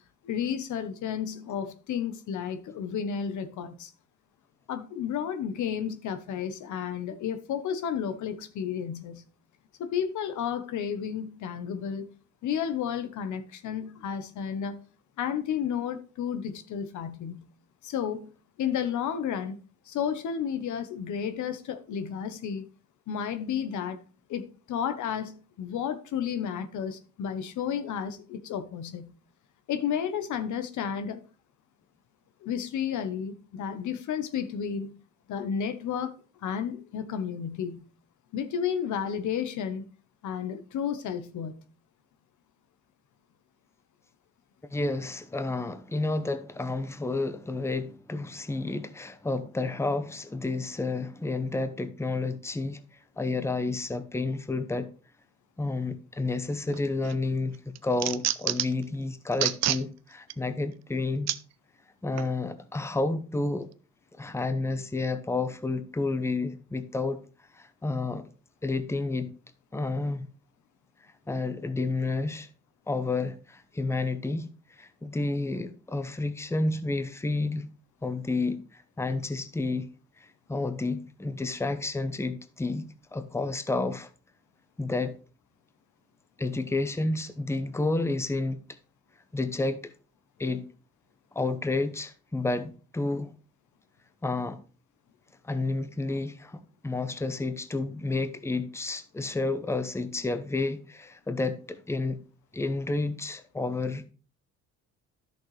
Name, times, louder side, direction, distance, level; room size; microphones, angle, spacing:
voice 1, 0.2-3.9 4.7-9.2 9.8-12.1 12.4-14.8 15.2-17.5 17.8-18.3 18.6-19.6 19.9-22.7 23.1-24.0 24.3-29.1 29.7-31.2 32.4-34.9 35.3-37.9 38.3-39.9 40.2-41.6, left 8 dB, 75° left, 1.0 m, -32 dB
voice 2, 44.7-52.8 53.2-54.9 55.6-57.6 57.8-61.3 62.0-63.7 64.2-67.2 67.5-68.3 68.6-69.3 69.7-70.3 71.3-72.5 72.9-77.7 78.0-79.9 80.2-84.1 84.8-85.2 86.4-88.6 89.3-89.9 90.4-90.7 91.3-93.3 94.2-94.6 95.4-102.2 102.5-104.1, left 2 dB, 10° left, 0.8 m, -30 dB
sound 1, 56.7-57.2 57.5-58.8 59.3-59.8 60.3-60.4 61.3-61.4 62.2-62.3, right 13 dB, 60° right, 0.6 m, -28 dB
11.0 x 6.6 x 3.3 m
cardioid pair, 90°, 30 cm